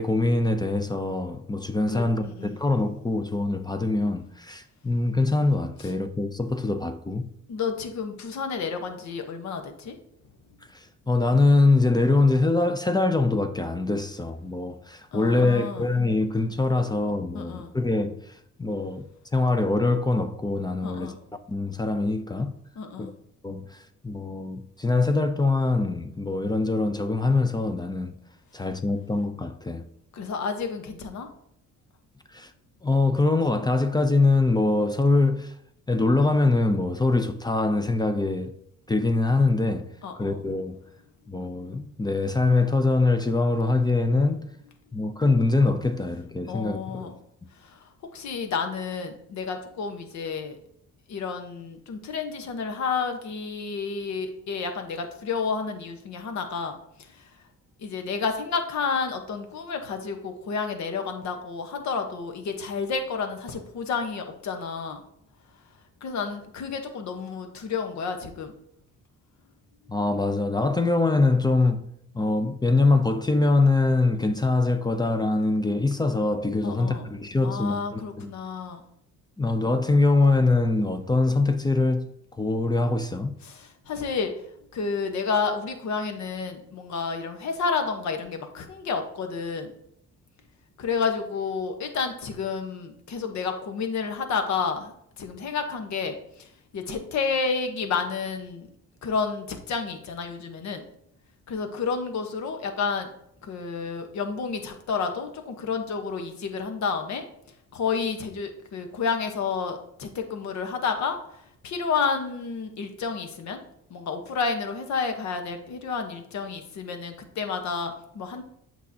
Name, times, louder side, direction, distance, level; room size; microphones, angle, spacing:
voice 1, 0.0-7.3 10.7-19.0 19.3-21.1 21.5-22.6 23.0-23.1 23.4-28.2 28.5-29.9 32.3-32.5 32.8-35.5 35.9-38.5 38.9-39.9 40.1-40.8 41.3-44.5 44.9-47.1 69.9-71.8 72.1-78.3 79.4-83.4, left 3 dB, 15° left, 0.5 m, -23 dB
voice 2, 1.9-2.6 5.8-5.9 7.5-10.0 15.1-15.9 17.3-17.7 20.8-21.2 22.7-23.1 30.1-31.3 40.0-40.4 46.5-47.1 47.5-50.6 51.1-57.4 57.8-65.0 66.0-68.5 76.6-77.1 77.4-78.8 83.4-84.3 84.7-89.7 90.8-98.7 99.0-100.8 101.5-103.1 103.4-107.2 107.7-113.6 113.9-118.4, left 5 dB, 65° left, 1.2 m, -30 dB
8.2 x 6.0 x 2.8 m
cardioid pair, 90°, 30 cm